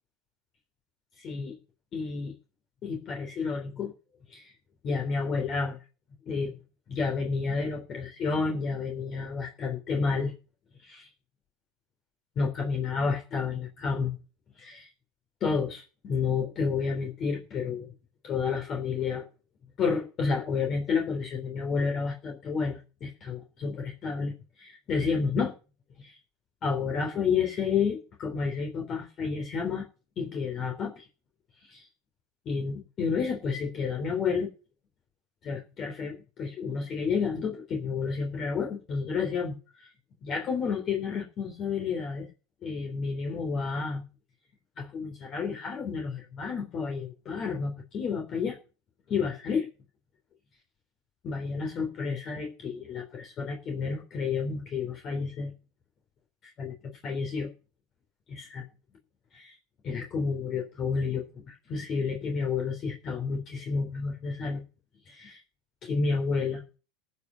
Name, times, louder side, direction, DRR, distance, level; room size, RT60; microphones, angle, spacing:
voice 1, 1.2-1.6 1.9-2.3 2.8-3.9 4.3-4.5 4.8-5.8 6.3-6.6 6.9-10.3 10.8-11.1 12.4-14.2 14.6-14.9 15.4-17.9 18.2-19.3 19.8-25.5 26.0-26.2 26.6-29.8 30.2-31.0 31.6-31.9 32.5-34.5 35.4-39.9 40.2-42.3 42.6-44.0 44.8-48.6 49.1-49.7 51.2-55.5 56.6-57.5 58.3-58.6 59.3-59.6 59.8-64.6 65.1-65.4 65.8-66.6, left 5 dB, 40° left, 2 dB, 3.5 m, -30 dB
15.0 x 5.5 x 8.2 m, 0.34 s
hypercardioid pair, 95°, 0 cm